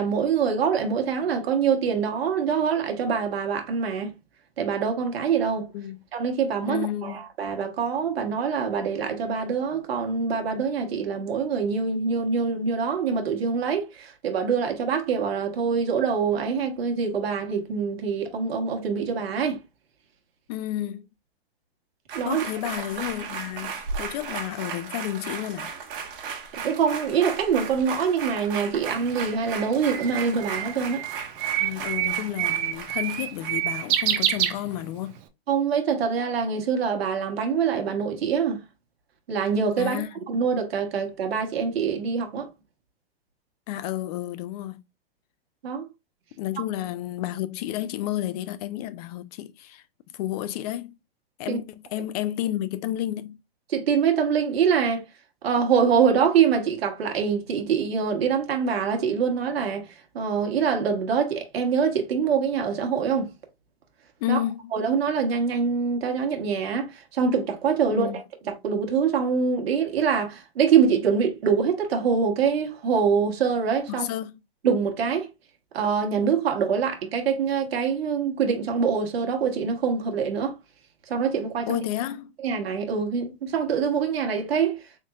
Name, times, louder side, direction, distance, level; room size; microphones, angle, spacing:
voice 1, 0.0-4.1 4.6-5.7 6.1-19.6 22.1-22.4 26.6-31.0 35.5-38.6 39.3-42.5 45.6-45.9 51.5-51.6 53.7-55.1 55.4-63.3 64.3-64.4 64.7-68.1 68.6-74.1 74.6-75.3 75.7-80.6 81.1-81.8 82.4-84.8, right 6 dB, 75° right, 1.3 m, -24 dB
voice 2, 6.7-7.2 20.5-21.1 22.3-25.7 31.6-35.2 39.8-40.1 43.7-44.8 46.4-49.8 50.1-50.9 51.4-53.4 64.2-64.7 67.8-68.2 74.0-74.4 81.7-82.3, left 13 dB, 40° left, 0.5 m, -31 dB
sound 1, 22.1-34.8 35.2-35.3, right 6 dB, 60° right, 1.2 m, -36 dB
Bird, 28.9-35.2, right 12 dB, 25° right, 0.4 m, -27 dB
4.0 x 3.6 x 2.4 m
hypercardioid pair, 140°, 30 cm